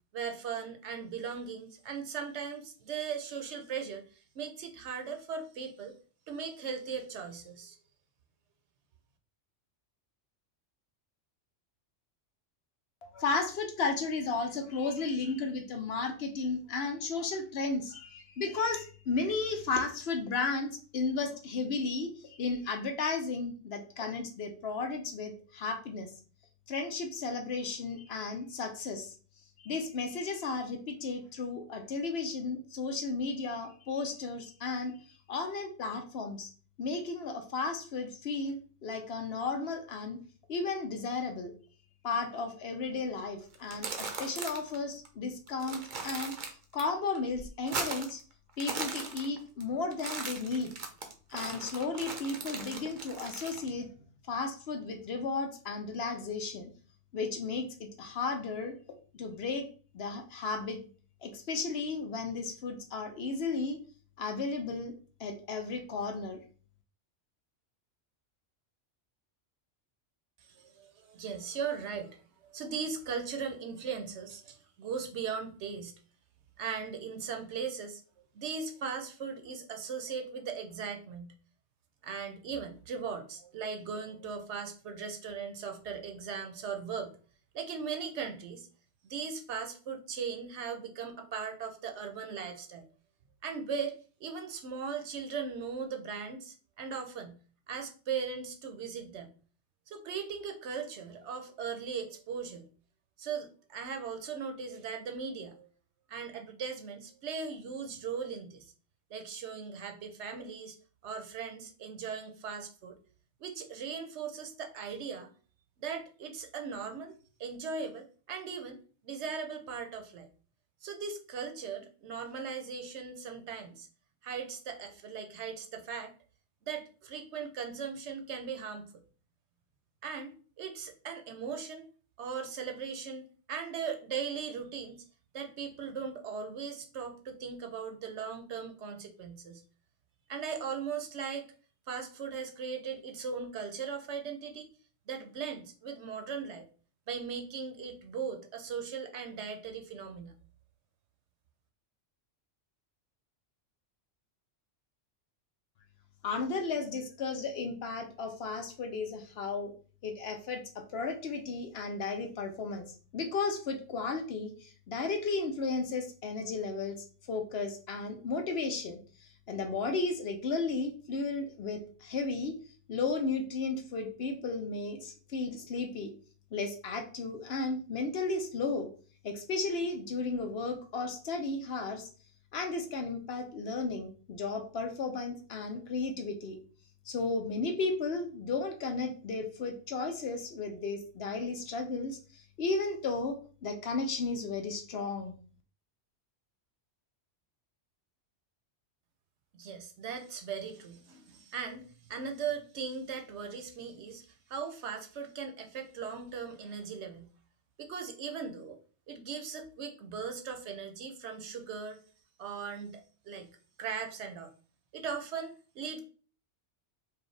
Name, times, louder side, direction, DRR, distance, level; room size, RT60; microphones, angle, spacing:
voice 1, 0.1-6.0 6.3-7.8 70.5-75.9 76.6-78.0 78.3-81.3 82.0-87.1 87.5-88.7 89.0-92.8 93.4-97.4 97.7-99.3 99.9-102.7 103.2-105.7 106.1-108.7 109.1-110.8 111.0-113.0 113.4-115.3 115.8-120.3 120.8-123.9 124.2-126.1 126.6-128.9 130.0-131.9 132.2-135.0 135.3-139.6 140.3-141.4 141.9-144.7 145.1-146.7 147.1-150.3 199.5-207.3 207.8-208.8 209.1-212.0 212.4-213.5 213.8-214.5 214.9-216.0, right 6 dB, 70° right, 6 dB, 0.9 m, -39 dB
voice 2, 13.0-26.1 26.7-29.1 29.6-36.5 36.8-40.2 40.5-41.5 42.0-46.3 46.7-48.2 48.6-50.7 51.3-53.9 54.3-56.7 57.1-58.7 59.1-59.7 59.9-60.8 61.2-63.8 64.2-64.9 65.2-66.4 156.2-159.7 160.0-162.9 163.1-167.0 167.3-172.5 172.9-176.1 176.5-178.9 179.2-182.1 182.5-186.6 187.1-195.3, left 4 dB, 65° left, 5 dB, 0.8 m, -34 dB
sound 1, 43.5-44.8 45.1-45.2 45.5-46.8 47.2-48.2 48.5-49.6 49.9-53.7, right 4 dB, 50° right, 0.7 m, -38 dB
4.7 x 2.3 x 3.2 m, 0.39 s
omnidirectional pair, 1.2 m